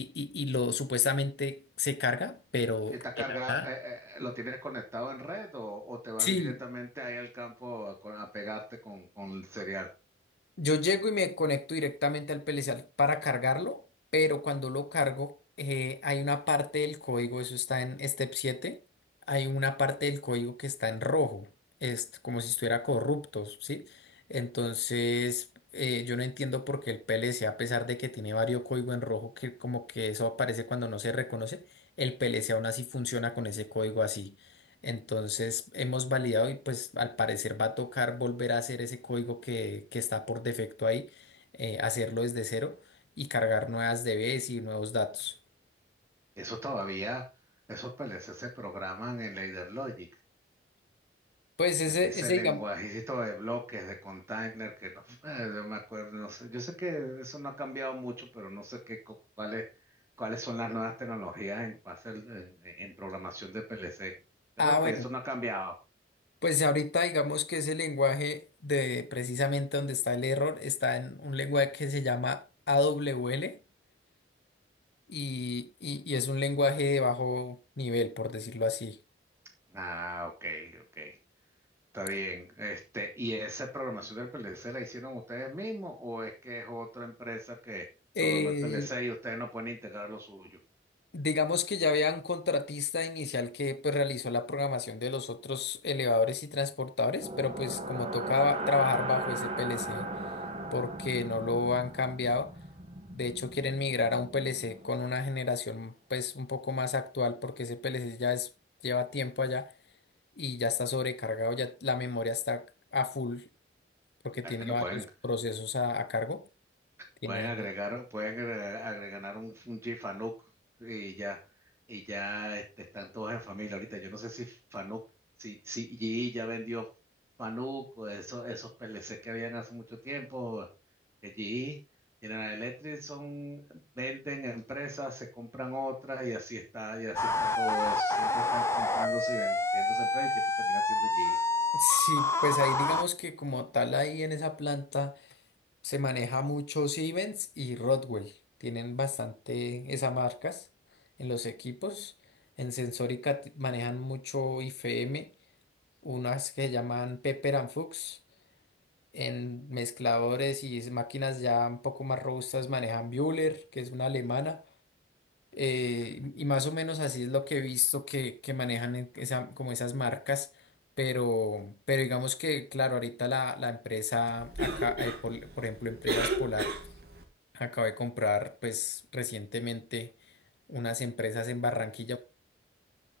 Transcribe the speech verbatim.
y, y lo supuestamente se carga, pero ¿Está de la cargado, nada. eh, eh, lo tienes conectado en red o, o te vas Sí, directamente ahí al campo a, con- a pegarte con, con el cereal? yo llego y me conecto directamente al P L C para cargarlo, pero cuando lo cargo, eh, hay una parte del código, eso está en Step siete, hay una parte del código que está en rojo, es como si estuviera corrupto, ¿sí? Entonces, eh, yo no entiendo por qué el P L C, a pesar de que tiene varios códigos en rojo, que como que eso aparece cuando no se reconoce, el P L C aún así funciona con ese código así. Entonces hemos validado y pues al parecer va a tocar volver a hacer ese código que, que está por defecto ahí, eh, hacerlo desde cero y cargar nuevas D Bs y nuevos datos. Eso todavía, esos P L C se programan en LaserLogic, Pues en ese, ese ese digamos, lenguajecito de bloques, de container, que no, eh, yo me acuerdo, no sé, yo sé que eso no ha cambiado mucho, pero no sé qué, co- cuáles, cuáles son las nuevas tecnologías en, base al- en, en programación de P L C. ah Creo que eso bueno, no ha cambiado. pues ahorita digamos que ese lenguaje de precisamente donde está el error está en un lenguaje que se llama A W L y, y y es un lenguaje de bajo nivel, por decirlo así. Ah, ok, ok. Está bien. Este, ¿y esa programación del P L C la hicieron ustedes mismos o es que es otra empresa que programó el P L Eh, C y ustedes no pueden integrar lo suyo? Digamos que ya había un contratista inicial que pues realizó la programación de los otros elevadores y transportadores, pero pues como tocaba trabajar bajo ese P L C porque no lo han cambiado, de hecho quieren migrar a un P L C con una generación pues un poco más actual porque ese P L C ya es, lleva tiempo allá y ya está sobrecargado, ya la memoria está a full porque Ah, tiene bueno, varios pueden, procesos a, a cargo. pueden Tiene, agregar, pueden agregar, agregar un, un G Fanuc y ya, y ya este, están todos en familia ahorita. Yo no sé si Fanuc, si, si G E ya vendió Fanuc o esos, esos P L C que habían hace mucho tiempo, que G E, General Electric son, venden empresas, se compran otras y así está, y así está todo eso. Siempre están comprándose y vendiéndose empresas y siempre termina siendo G E. sí, pues ahí digamos que como tal ahí en esa planta se maneja mucho Siemens y Rodwell. Tienen bastante esas marcas en los equipos. En Sensórica t- manejan mucho I F M, unas que se llaman Pepper and Fuchs. En mezcladores y máquinas ya un poco más robustas manejan Bühler, que es una alemana. Eh, y más o menos así es lo que he visto que, que manejan en esa- como esas marcas, pero, pero digamos que, claro, ahorita la, la empresa, acá, eh, por, por ejemplo, Empresas Polar, acaba de comprar pues recientemente unas empresas en Barranquilla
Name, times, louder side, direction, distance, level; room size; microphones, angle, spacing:
voice 1, 0.0-3.0 3.3-3.7 6.2-6.6 10.6-13.8 14.1-18.8 19.3-21.5 21.8-25.4 25.7-31.6 32.0-34.3 34.8-41.2 41.6-42.8 43.2-45.3 51.6-52.6 64.6-65.1 66.4-73.6 75.1-79.0 88.2-88.9 91.1-100.1 100.7-102.5 103.1-108.5 108.8-109.7 110.4-112.7 112.9-113.4 114.2-116.4 117.2-117.7 141.7-145.1 145.8-148.3 148.6-150.6 151.2-152.1 152.6-155.3 156.0-158.2 159.1-164.6 165.5-170.5 171.0-176.7 177.5-180.1 180.7-182.2, left 3 dB, 70° left, 0.9 m, -31 dB
voice 2, 3.2-9.9 46.4-47.2 47.7-50.1 52.0-59.6 60.2-64.1 64.6-65.7 79.7-81.2 81.9-87.9 88.2-90.6 114.4-115.1 117.3-120.3 120.8-121.4 121.9-125.0 125.4-126.9 127.4-130.7 131.2-131.8 132.2-141.4, equal, 15° right, 3.4 m, -38 dB
sound 1, 97.1-105.2, right 2 dB, 35° right, 1.8 m, -38 dB
sound 2, 137.2-143.0, left 2 dB, 15° left, 0.5 m, -28 dB
Cough, 174.4-177.2, right 1 dB, 60° right, 2.2 m, -34 dB
14.0 x 7.7 x 4.2 m
head